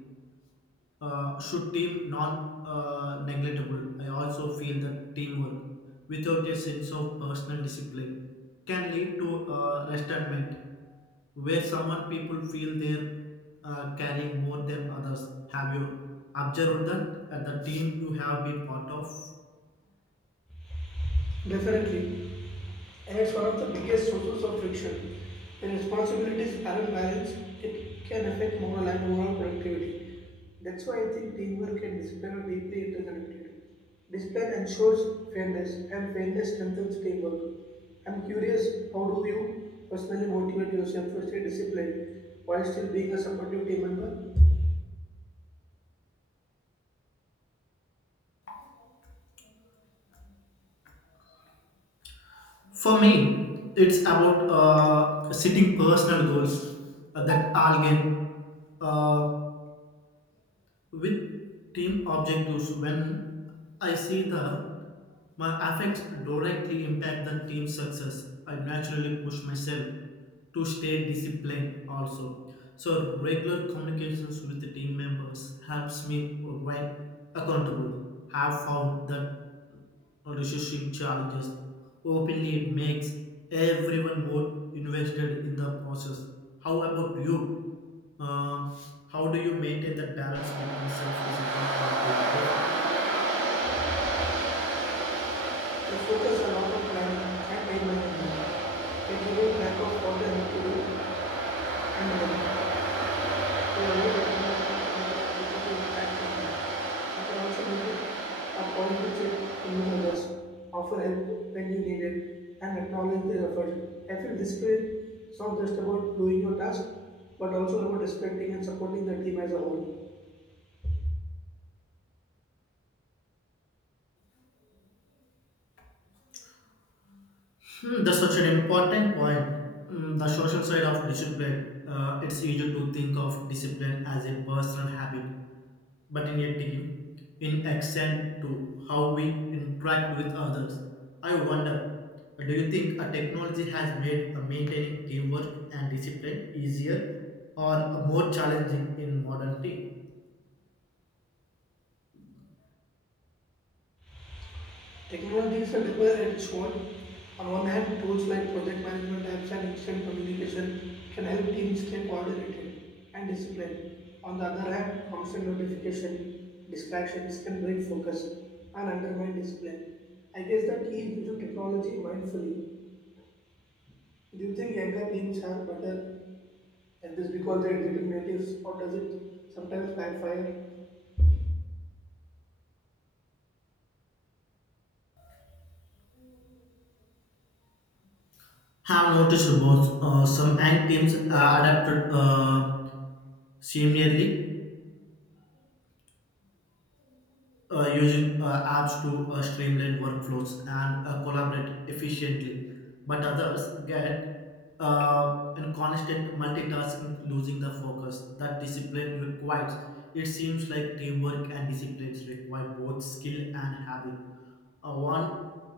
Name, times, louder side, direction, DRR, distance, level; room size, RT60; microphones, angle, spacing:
voice 1, 1.0-5.6 6.1-8.1 8.7-10.6 11.4-13.1 13.6-15.9 16.3-19.3 48.5-48.6 52.2-52.5 52.7-53.4 53.6-56.7 57.1-58.1 58.8-59.4 60.9-61.2 61.7-63.2 63.8-64.6 65.4-69.9 70.5-72.3 72.8-76.9 77.3-78.0 78.3-79.3 80.3-81.5 82.0-83.1 83.5-86.2 86.6-87.5 88.2-92.8 127.6-129.5 129.9-135.2 136.1-136.9 137.4-140.8 141.2-141.9 142.4-147.0 147.6-149.8 186.2-186.3 188.8-192.7 193.6-194.4 197.7-202.6 203.1-204.2 204.8-209.7 210.1-214.1 214.8-215.3, left 2 dB, 70° left, 0 dB, 0.4 m, -28 dB
voice 2, 20.7-30.2 30.6-33.5 34.1-37.4 38.1-39.5 39.9-42.0 42.5-44.5 93.8-106.5 107.2-108.0 108.5-110.3 110.7-112.2 112.6-114.9 115.3-116.9 117.4-119.9 120.8-120.9 154.1-162.8 163.1-163.9 164.2-166.3 166.7-168.3 168.7-169.8 170.3-172.6 174.3-176.1 177.0-179.1 179.6-180.6 181.2-181.4, equal, 5° left, -3 dB, 0.4 m, -31 dB
Waves surf, 90.3-110.1, right 2 dB, 75° right, 0.5 m, -31 dB
2.6 x 2.3 x 2.6 m, 1.4 s
head